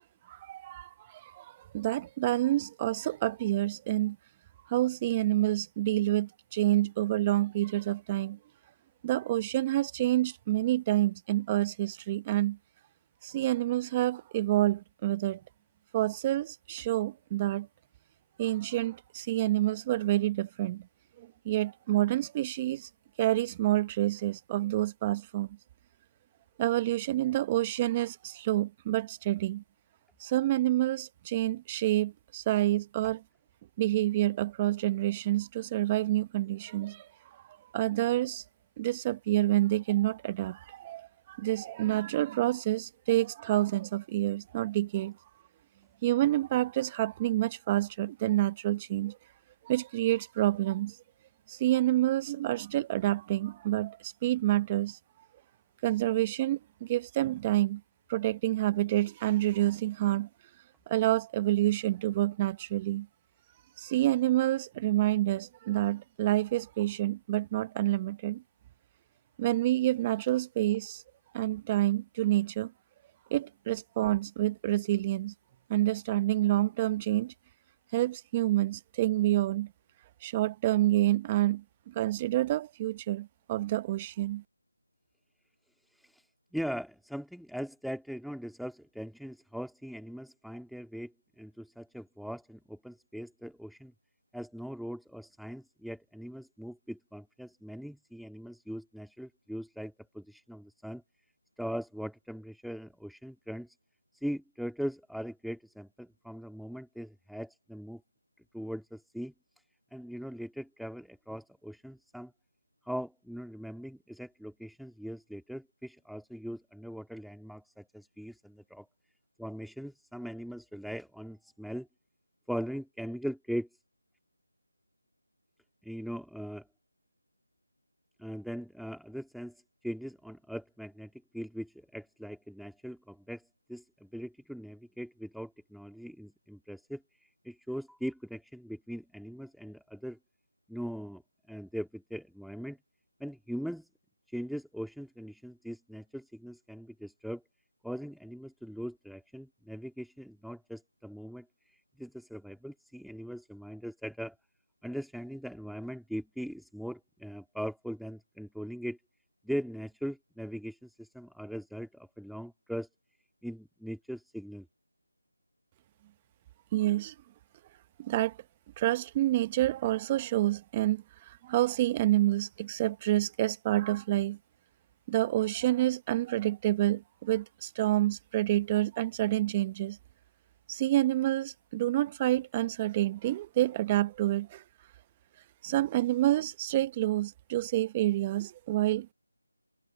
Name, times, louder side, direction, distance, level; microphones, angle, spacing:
voice 1, 0.3-4.2 4.7-8.4 9.0-12.6 13.2-15.4 15.9-17.7 18.4-20.9 21.2-22.9 23.2-25.6 26.6-29.6 30.2-33.2 33.8-37.4 37.7-38.4 38.8-45.2 46.0-49.2 49.6-51.0 51.5-55.0 55.8-57.8 58.1-60.3 60.9-63.1 63.8-68.4 69.4-71.0 71.3-72.7 73.3-75.3 75.7-77.3 77.9-79.7 80.2-84.4 166.7-167.1 168.0-168.4 168.8-174.4 175.1-180.0 180.7-184.6 185.6-189.1, right 15 dB, 20° right, 0.9 m, -28 dB
voice 2, 85.9-93.9 94.3-101.0 101.6-103.8 104.1-108.0 108.5-109.3 109.9-112.3 112.8-118.9 119.4-121.9 122.5-123.7 125.8-126.7 128.2-140.2 140.7-141.2 141.5-142.8 143.2-143.9 144.3-147.4 147.8-154.4 154.8-159.0 159.4-162.9 163.4-164.7, equal, ahead, 1.9 m, -40 dB
figure-of-eight pair, 165°, 0 cm